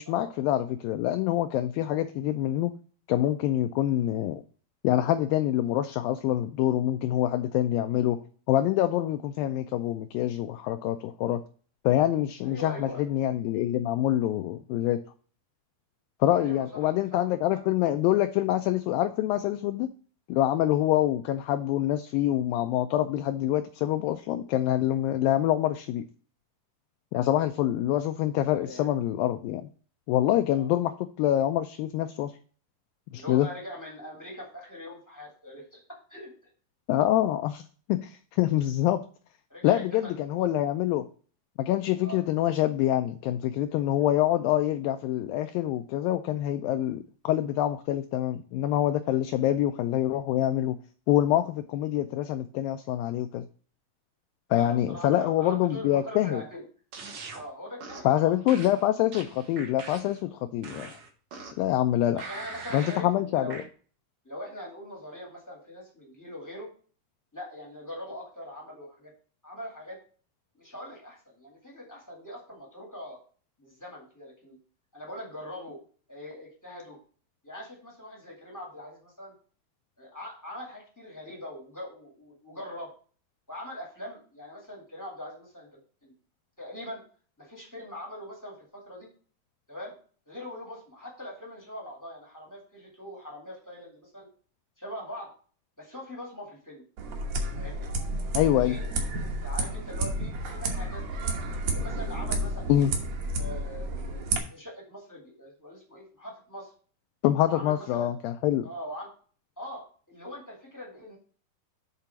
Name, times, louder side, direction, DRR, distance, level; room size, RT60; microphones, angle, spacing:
voice 1, 0.0-2.7 3.1-4.4 4.8-8.2 8.5-11.4 11.9-15.0 16.2-19.9 20.3-26.0 27.1-29.6 30.1-30.9 31.2-32.3 33.1-33.5 36.9-37.6 37.9-39.0 39.6-41.1 41.6-50.8 51.1-53.4 54.5-56.4 58.1-60.9 61.6-62.2 62.7-63.6 98.3-98.8 102.7-102.9 107.2-108.7, left 13 dB, 85° left, 9 dB, 2.0 m, -25 dB
voice 2, 12.4-13.0 16.4-17.7 28.5-28.9 30.5-30.7 33.1-36.3 39.5-40.5 42.0-42.2 49.1-49.5 54.5-56.6 57.3-58.3 60.0-60.4 62.1-63.6 64.2-66.7 67.3-69.1 69.4-70.0 70.5-73.2 73.6-74.6 74.9-75.8 76.1-77.0 77.4-79.3 80.0-82.9 83.5-86.1 86.6-87.0 87.4-89.1 89.7-89.9 90.2-94.3 94.8-95.3 95.8-96.8 97.6-97.9 98.4-98.9 99.3-101.3 101.7-102.8 103.3-106.7 107.4-108.1 108.6-109.1 109.6-111.2, left 1 dB, 15° left, -2 dB, 0.7 m, -42 dB
sound 1, 56.9-57.4 57.8-58.1 58.5-60.2 60.6-61.7 62.2-63.0 63.5-63.6, right 4 dB, 80° right, 1.2 m, -42 dB
sound 2, 97.0-104.4, right 2 dB, 65° right, 1.9 m, -31 dB
8.3 x 3.8 x 5.7 m, 0.42 s
omnidirectional pair, 4.5 m